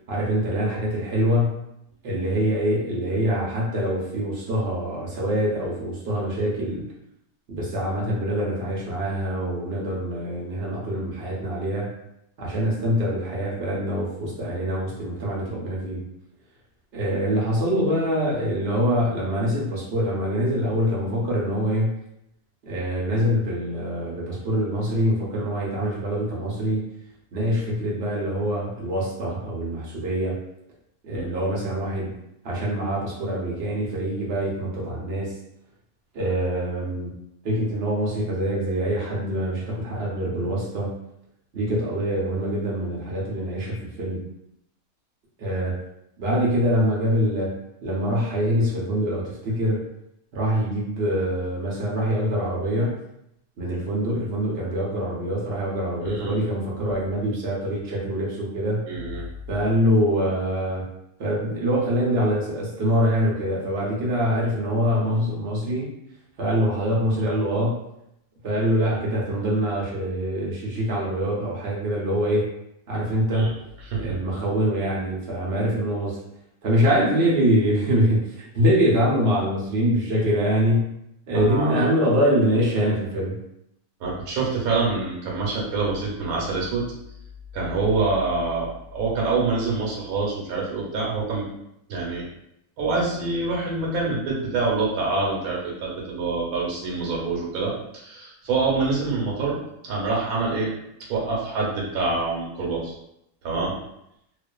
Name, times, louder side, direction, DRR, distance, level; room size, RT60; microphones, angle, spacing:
voice 1, 0.1-1.6 2.0-6.8 7.5-11.9 12.4-16.0 16.9-22.0 22.6-26.9 27.3-30.4 31.0-32.1 32.4-35.3 36.1-37.2 37.4-40.9 41.5-44.2 45.4-45.7 46.2-47.5 47.8-49.8 50.3-53.0 53.6-58.8 59.5-60.9 61.2-65.9 66.4-67.8 68.4-72.5 72.9-73.6 74.0-76.2 76.6-81.0 81.3-83.4, equal, 55° right, -4 dB, 0.8 m, -24 dB
voice 2, 56.0-56.4 58.9-59.3 73.3-73.5 73.9-74.0 81.3-81.9 84.0-86.8 87.5-91.5 91.9-92.2 92.8-97.7 98.0-99.6 99.8-100.7 101.1-102.9 103.4-103.8, right 3 dB, 80° right, -4 dB, 1.1 m, -26 dB
2.4 x 2.4 x 2.2 m, 0.80 s
omnidirectional pair, 1.5 m